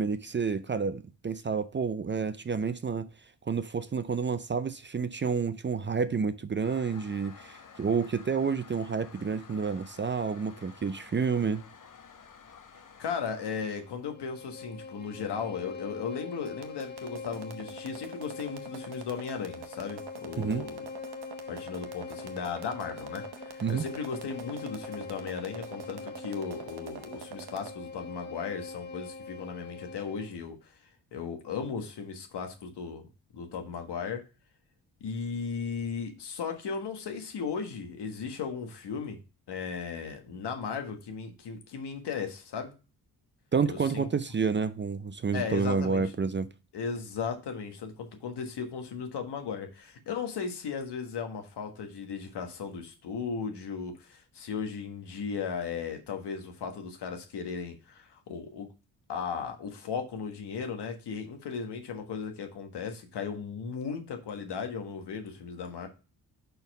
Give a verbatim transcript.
ali que você, cara, pensava, pô, é, antigamente, na- quando fosse, quando lançava esse filme, tinha um, tinha um hype muito grande, ou que até hoje tem um hype grande quando vai lançar alguma franquia de filme. Cara, é, quando eu penso assim, tipo, no geral, eu, eu, eu lembro, eu lembro da época que eu gostava muito de assistir, eu sempre gostei muito dos filmes do Homem-Aranha, sabe? Uhum, O, partindo do ponto assim da, da Marvel, né? Eu uhum, sempre gostei muito dos filmes do Homem-Aranha, contanto que o, o- os filmes clássicos do Tobey Maguire são coisas que ficam na minha mente até hoje. Eu, eu amo os filmes clássicos do, do Tobey Maguire. E só que eu não sei se hoje existe algum filme é, na Marvel que me, que, que me interessa, sabe? tanto Eu quanto sinto. acontecia, né, com os filmes do É, Tobey Maguire, por exatamente. exemplo. Exatamente, tanto quanto acontecia com os filmes do Tobey Maguire. Eu não sei se às vezes é uma falta de dedicação do estúdio, se hoje em dia é talvez o fato dos caras quererem o, o, a, o foco no dinheiro, né? Que infelizmente é uma coisa que acontece, caiu muita qualidade, ao meu ver, dos filmes da Marvel.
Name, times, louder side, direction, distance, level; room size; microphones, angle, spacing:
voice 1, 0.0-3.1 3.5-11.6 20.4-20.6 23.6-23.9 43.5-46.5, right 5 dB, 25° right, 0.5 m, -29 dB
Toilet flush, 6.6-14.1, left 6 dB, 50° left, 1.1 m, -52 dB
voice 2, 13.0-20.8 21.5-30.7 31.1-33.1 33.3-34.2 35.0-39.2 39.5-42.7 43.7-44.1 45.3-46.0 46.7-58.7 59.1-65.9, left 6 dB, 70° left, 1.5 m, -36 dB
Bowed string instrument, 13.8-30.4, left 4 dB, 25° left, 1.1 m, -43 dB
sound 1, 16.5-27.7, right 8 dB, 65° right, 1.0 m, -46 dB
5.4 x 4.4 x 5.3 m
supercardioid pair, 55°, 42 cm